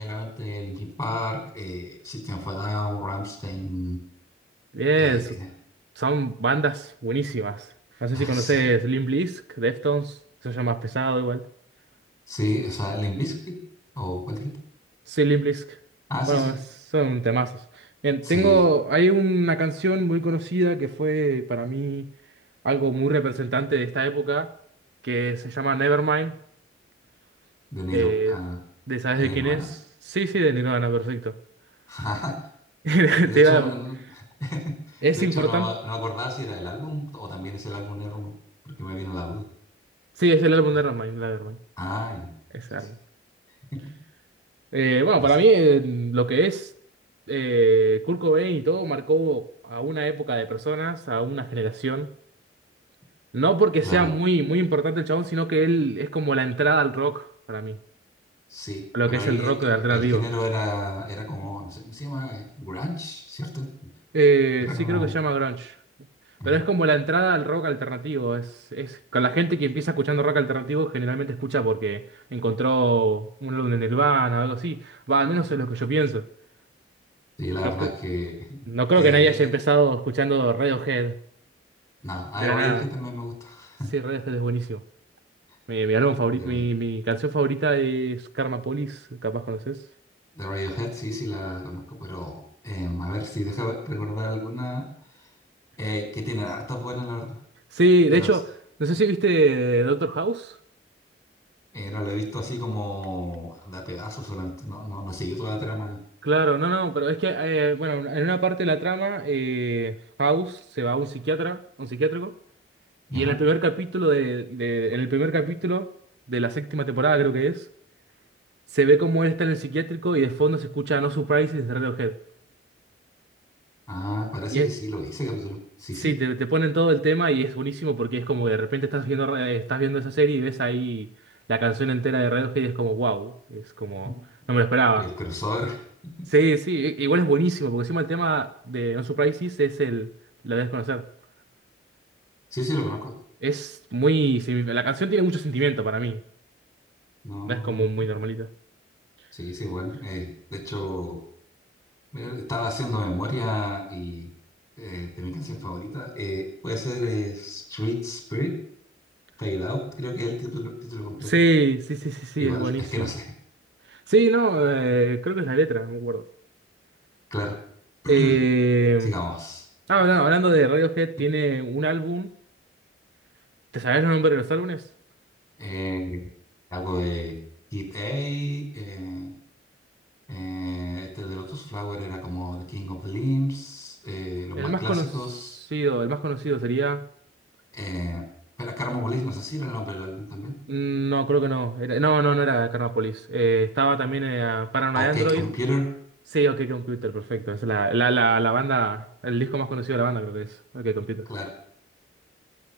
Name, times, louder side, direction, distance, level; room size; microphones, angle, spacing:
voice 1, 0.0-4.0 5.0-5.5 8.1-8.6 12.3-13.6 13.9-14.6 16.1-16.6 18.2-18.6 27.7-28.6 29.2-29.7 31.9-32.3 33.2-38.3 38.6-39.4 40.7-40.8 41.8-42.3 42.7-42.9 43.7-43.9 45.1-45.3 53.8-54.1 58.5-63.9 64.6-65.1 66.4-66.6 77.4-79.5 82.0-83.9 86.3-86.7 90.3-94.9 95.8-97.4 98.1-98.3 101.7-106.0 113.1-113.4 123.9-126.2 135.0-136.3 142.5-143.1 147.2-147.9 149.3-151.2 152.1-154.3 154.8-158.5 159.4-161.3 162.4-163.3 167.3-167.6 168.0-168.4 169.0-169.7 175.6-176.2 176.7-177.4 177.7-179.4 180.3-185.6 187.7-188.2 188.6-190.6 194.9-195.9 201.3-201.5, left 1 dB, 20° left, 4.8 m, -31 dB
voice 2, 4.7-5.3 6.0-7.6 8.0-10.1 10.4-11.4 15.1-15.8 16.3-16.5 16.9-17.6 18.0-22.1 22.6-24.5 25.0-26.3 27.9-28.4 28.9-29.6 30.1-31.3 32.8-33.7 35.0-35.7 40.2-41.6 42.5-43.0 44.7-46.7 47.3-52.1 53.3-57.8 58.9-60.2 64.1-65.7 66.4-72.0 72.3-76.2 77.6-77.9 78.7-81.2 82.4-82.8 83.9-84.8 85.7-89.8 97.7-98.4 98.8-100.5 106.2-112.3 113.1-115.9 116.3-117.6 118.7-122.2 124.5-124.7 126.0-131.1 131.5-134.1 134.5-135.1 136.3-140.1 140.4-141.0 143.4-146.2 147.5-148.5 161.2-163.1 164.1-166.2 168.1-169.1 169.9-172.3 173.7-174.8 184.5-185.1 185.7-187.0 190.7-195.4 196.3-200.5 200.7-201.2, right 3 dB, 75° right, 0.9 m, -23 dB
22.5 x 8.8 x 7.1 m
head